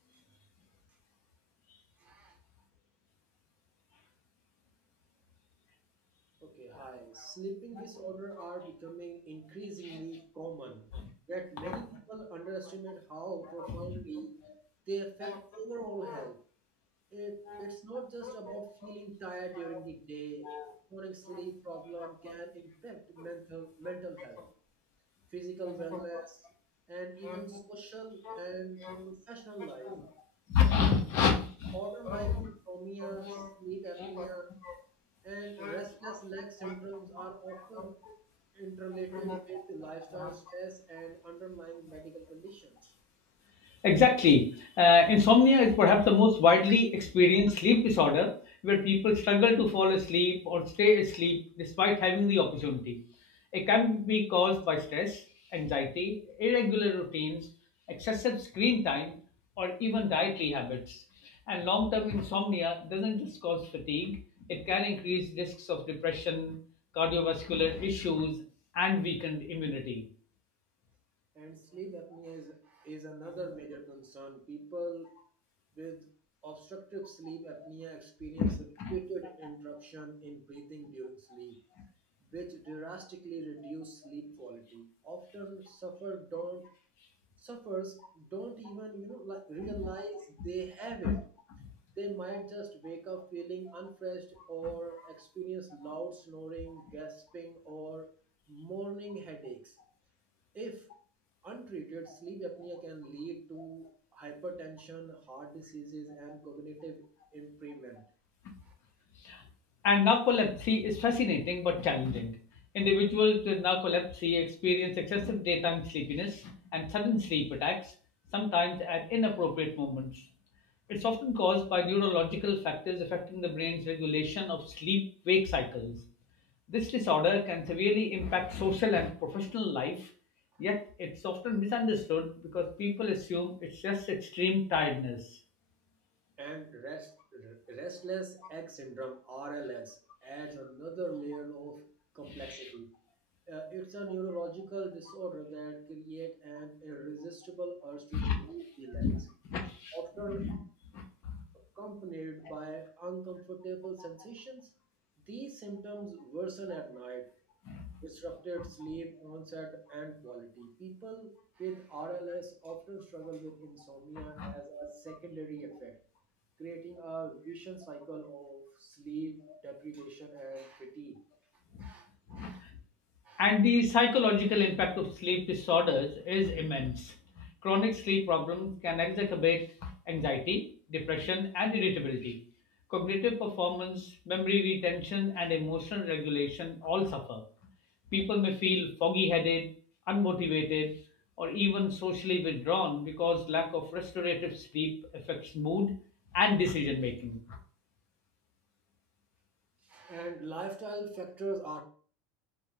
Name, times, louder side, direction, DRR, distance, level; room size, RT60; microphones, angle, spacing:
voice 1, 2.0-2.4 6.4-10.8 11.3-14.3 14.9-16.4 17.1-20.5 20.9-24.4 25.3-26.5 26.9-30.0 31.7-32.4 32.7-34.5 35.2-37.9 38.5-42.9 71.4-75.1 75.8-76.1 76.4-78.5 78.9-81.6 82.3-86.7 87.4-91.2 92.0-98.1 98.5-99.8 100.5-100.9 101.4-107.0 107.3-108.0 108.6-108.7 136.4-141.9 142.1-142.9 143.5-149.1 149.9-150.4 151.8-154.7 155.3-157.3 158.0-166.0 166.6-171.2 171.8-172.6 173.2-173.4 199.8-201.8, right 3 dB, 25° right, 3 dB, 0.6 m, -43 dB
voice 2, 13.6-14.0 15.2-15.3 16.0-16.2 17.5-17.6 18.2-18.3 19.7-19.8 20.5-20.7 21.3-21.4 22.0-22.3 25.9-26.0 27.2-27.4 28.3-28.4 28.8-29.0 29.9-30.0 30.5-31.8 32.1-32.5 33.2-33.5 34.0-34.3 34.6-34.7 35.6-36.1 36.6-36.7 37.8-37.9 38.9-39.4 40.1-40.3 43.8-53.0 53.5-55.2 55.5-57.5 58.0-59.2 59.6-61.0 61.5-64.1 64.5-66.6 66.9-68.3 68.7-70.1 78.4-78.9 91.0-91.1 109.2-109.4 109.8-112.3 112.7-117.9 118.3-120.1 120.9-126.0 126.7-130.1 130.6-135.3 142.4-142.7 148.1-148.4 149.0-149.2 149.5-149.9 150.4-150.5 150.9-151.4 157.7-157.8 164.4-164.5 172.3-172.5 173.4-180.6 180.9-182.4 182.9-187.4 188.1-189.7 190.1-190.9 191.4-194.9 195.3-195.9 196.3-197.6, left 5 dB, 55° left, 3 dB, 0.6 m, -29 dB
2.4 x 2.2 x 3.0 m, 0.42 s
supercardioid pair, 110°, 6 cm